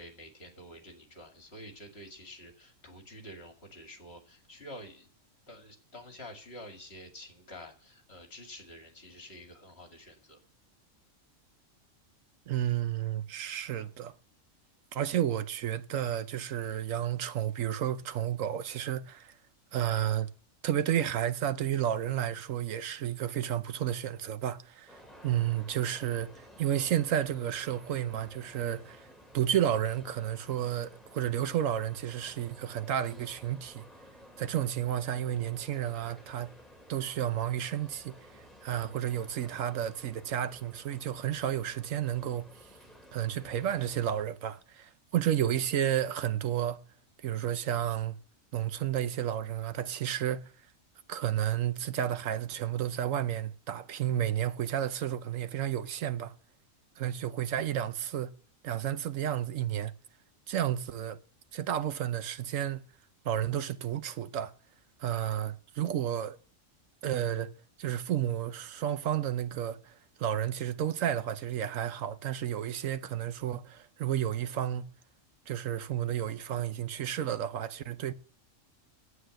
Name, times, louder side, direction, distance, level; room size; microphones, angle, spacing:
voice 1, 0.0-5.1 5.5-10.4, equal, 50° left, 2.5 m, -48 dB
voice 2, 12.5-14.1 14.9-19.3 19.7-20.3 20.6-25.0 25.2-26.3 26.6-29.1 29.3-33.8 34.4-36.5 36.9-42.7 43.1-46.8 47.2-48.2 48.5-50.5 51.1-56.3 57.0-58.3 58.6-59.9 60.5-61.2 61.5-62.9 63.2-64.5 65.0-66.4 67.0-67.5 67.8-69.9 70.2-74.9 75.5-78.1, right 10 dB, 75° right, 1.1 m, -31 dB
sound 1, 24.9-44.2, equal, ahead, 2.4 m, -54 dB
9.7 x 8.4 x 7.8 m
omnidirectional pair, 1.4 m